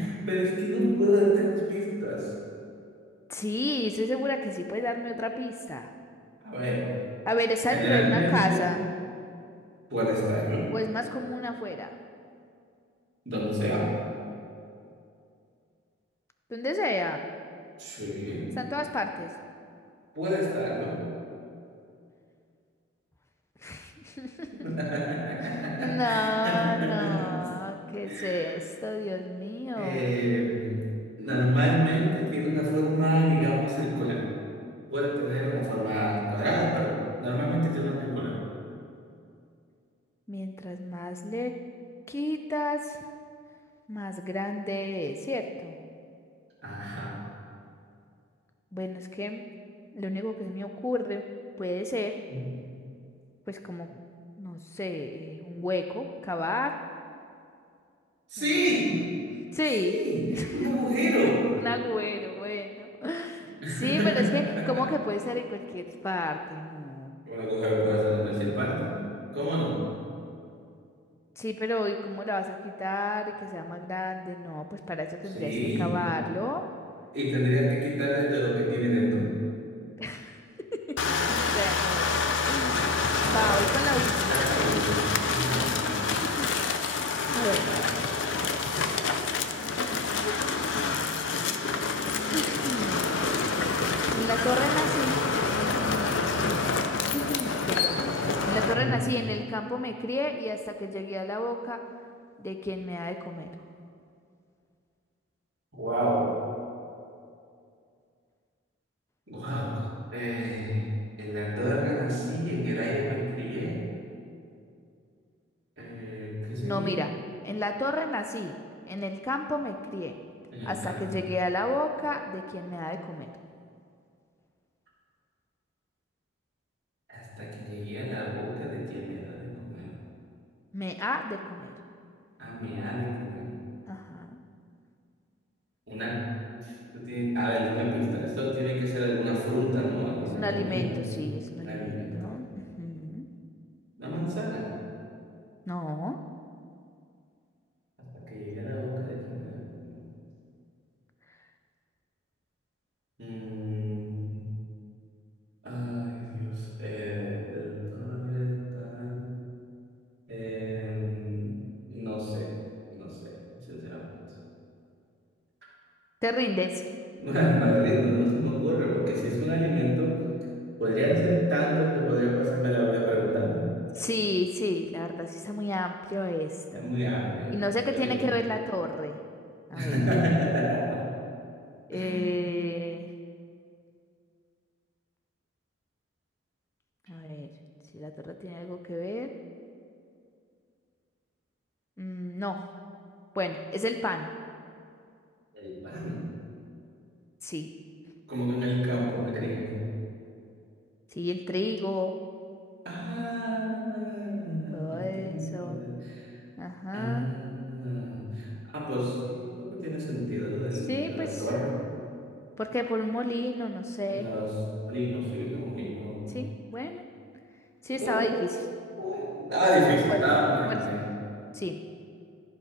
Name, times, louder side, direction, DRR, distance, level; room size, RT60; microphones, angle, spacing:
voice 1, 0.0-2.3 6.4-6.9 7.7-8.7 9.9-10.7 13.2-14.0 17.8-18.5 20.1-21.0 24.5-27.4 28.0-28.5 29.8-30.8 31.2-34.2 34.9-38.4 46.6-47.2 52.3-52.5 58.3-59.0 59.8-61.4 63.1-63.2 63.6-64.8 67.3-69.0 69.3-69.9 75.3-76.0 77.1-79.3 83.2-83.7 84.3-86.1 87.4-87.8 98.6-99.0 105.7-106.3 109.3-110.9 111.2-113.9 115.8-117.0 120.5-121.1 127.1-129.9 132.4-133.5 135.9-136.2 136.6-141.1 141.6-142.5 144.0-144.7 148.0-150.1 153.2-154.4 155.6-159.3 160.3-161.6 161.9-162.5 162.9-164.2 167.2-170.2 170.8-173.7 176.7-177.6 177.8-178.2 179.7-181.0 181.9-182.5 195.5-196.2 198.3-199.7 202.8-206.3 206.9-211.8 214.1-214.5 214.8-216.3 217.9-218.5 219.0-221.0, equal, 55° right, -7 dB, 2.8 m, -28 dB
voice 2, 3.3-5.9 7.3-8.8 10.7-11.9 16.5-17.3 18.5-19.3 23.6-24.5 25.4-30.1 31.3-31.7 40.3-41.5 42.1-43.0 43.9-45.8 48.7-49.4 49.9-51.3 51.6-52.2 53.5-53.9 54.4-56.8 59.5-60.0 60.3-60.5 61.5-63.5 63.8-67.1 71.4-75.5 75.8-76.7 80.0-80.4 81.1-83.0 83.2-84.4 86.2-86.6 87.3-87.7 89.6-90.6 92.3-93.2 94.1-95.2 95.8-96.1 96.4-96.8 97.1-98.0 98.5-101.8 102.4-103.5 116.6-117.1 117.4-118.6 118.9-120.2 120.7-123.3 130.7-131.7 133.9-134.3 140.3-143.3 145.7-146.2 166.2-166.8 174.0-176.9 177.5-179.2 179.7-180.0 181.9-183.1 187.1-187.5 187.9-189.3 192.0-192.6 193.4-194.3 197.4-197.7 201.1-202.1 204.7-205.8 206.6-207.3 210.9-211.5 212.6-214.3 216.3-217.0 217.8-218.6 220.1-220.2 220.7-220.8 221.5-221.8, left 1 dB, 15° left, 6 dB, 0.5 m, -32 dB
sound 1, 81.0-98.7, left 4 dB, 70° left, 0.6 m, -27 dB
14.5 x 5.4 x 5.1 m, 2.4 s
head